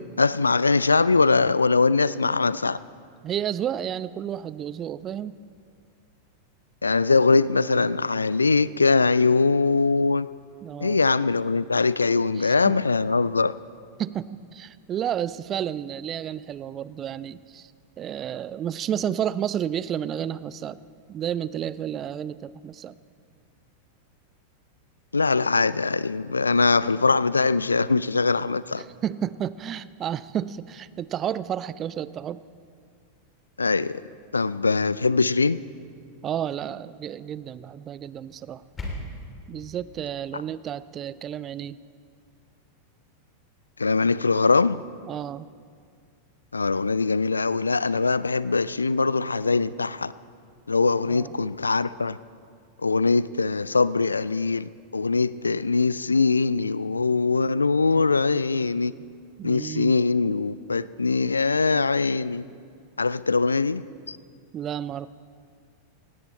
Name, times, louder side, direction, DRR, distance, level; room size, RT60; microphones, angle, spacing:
voice 1, 0.2-2.8 6.8-10.3 10.8-13.5 25.1-28.8 33.6-33.9 34.3-35.6 43.8-44.8 46.5-50.1 50.7-52.2 52.8-58.9 59.4-62.5 63.0-64.2, left 4 dB, 80° left, 18 dB, 0.3 m, -22 dB
voice 2, 3.2-5.3 10.6-11.0 12.4-12.7 14.0-17.7 18.0-20.8 21.1-23.0 28.8-32.4 36.2-38.6 39.5-41.8 45.1-45.5 51.1-51.3 59.4-60.0 64.5-65.1, right 9 dB, 30° right, 17 dB, 0.4 m, -31 dB
sound 1, 38.3-39.3, left 1 dB, 20° left, 3.2 m, -36 dB
18.5 x 17.0 x 4.3 m, 2.2 s
figure-of-eight pair, 90°, 0 cm